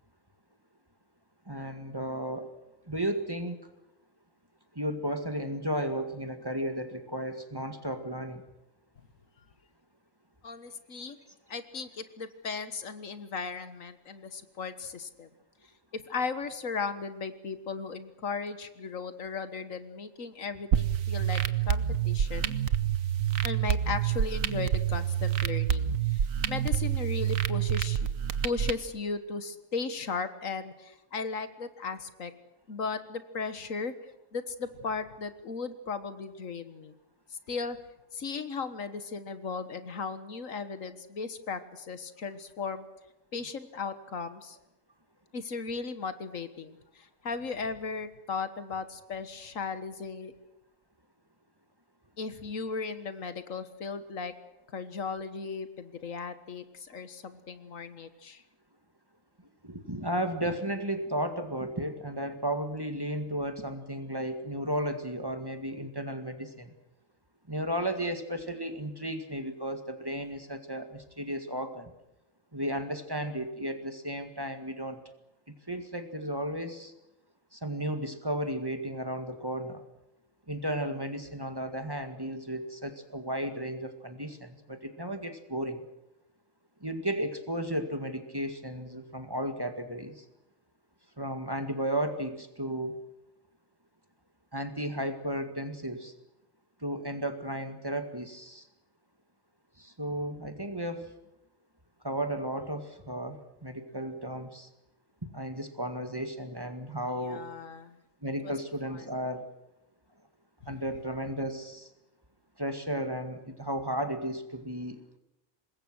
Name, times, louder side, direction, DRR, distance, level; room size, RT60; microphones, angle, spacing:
voice 1, 1.5-2.5 2.9-3.6 4.7-8.4 59.6-66.7 67.5-71.9 72.5-75.0 75.5-76.9 77.5-79.8 80.5-85.8 86.8-90.2 91.2-93.0 94.5-96.1 96.8-98.7 99.8-101.2 102.0-104.7 105.3-107.4 108.2-109.4 110.7-111.9 112.6-115.2, right 1 dB, 15° right, 7 dB, 2.0 m, -34 dB
voice 2, 10.4-11.2 11.5-15.3 15.9-21.4 21.7-22.6 23.4-28.0 28.4-32.3 32.7-33.9 34.3-37.0 37.5-37.8 38.1-42.9 43.3-44.6 45.3-50.3 52.2-54.3 54.7-58.4 107.1-108.0 108.4-108.5 108.9-109.1 110.6-110.8, left 5 dB, 85° left, 11 dB, 1.9 m, -36 dB
sound 1, 20.7-28.7, right 9 dB, 85° right, 1.4 m, -28 dB
25.0 x 21.0 x 6.3 m, 0.91 s
omnidirectional pair, 1.4 m